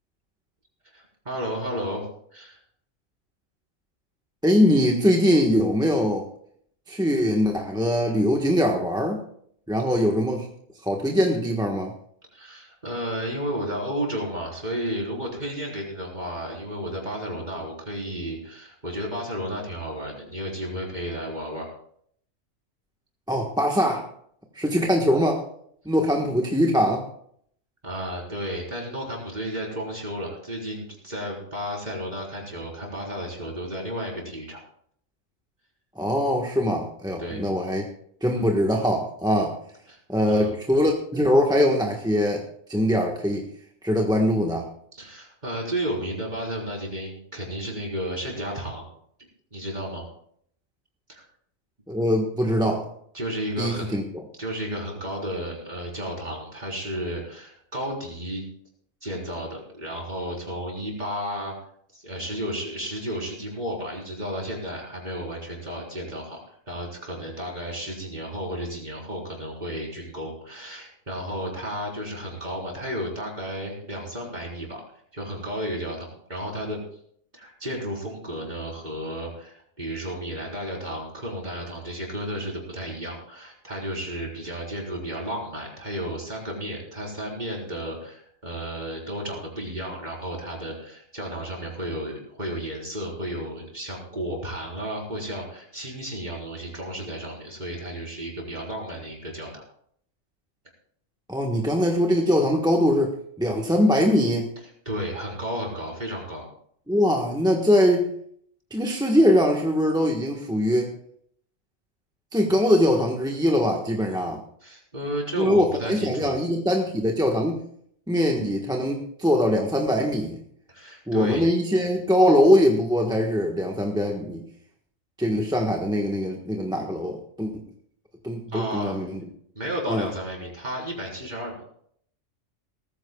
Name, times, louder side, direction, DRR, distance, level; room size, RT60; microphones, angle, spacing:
voice 1, 0.9-2.6 12.3-21.7 27.8-34.6 37.2-37.4 39.9-40.0 40.3-40.6 44.9-48.9 49.5-50.1 51.1-51.2 53.1-54.0 54.4-58.4 59.0-61.5 61.9-66.4 66.7-74.8 75.1-76.8 77.3-99.6 104.9-106.5 114.6-116.4 120.7-121.4 128.5-129.0 129.5-131.6, equal, 35° right, -2 dB, 4.5 m, -32 dB
voice 2, 4.4-6.2 6.9-9.2 9.7-10.5 10.8-11.9 23.3-24.1 24.5-25.4 25.8-27.0 35.9-37.8 38.2-39.5 40.1-43.5 43.8-44.6 51.9-52.8 53.6-54.0 101.3-104.5 106.9-108.1 108.7-110.9 112.3-114.4 115.4-117.6 118.1-120.4 121.1-124.4 125.2-127.6 128.2-129.2 129.9-130.1, equal, 5° right, 0 dB, 1.3 m, -22 dB
19.0 x 15.0 x 2.4 m, 0.64 s
omnidirectional pair, 1.3 m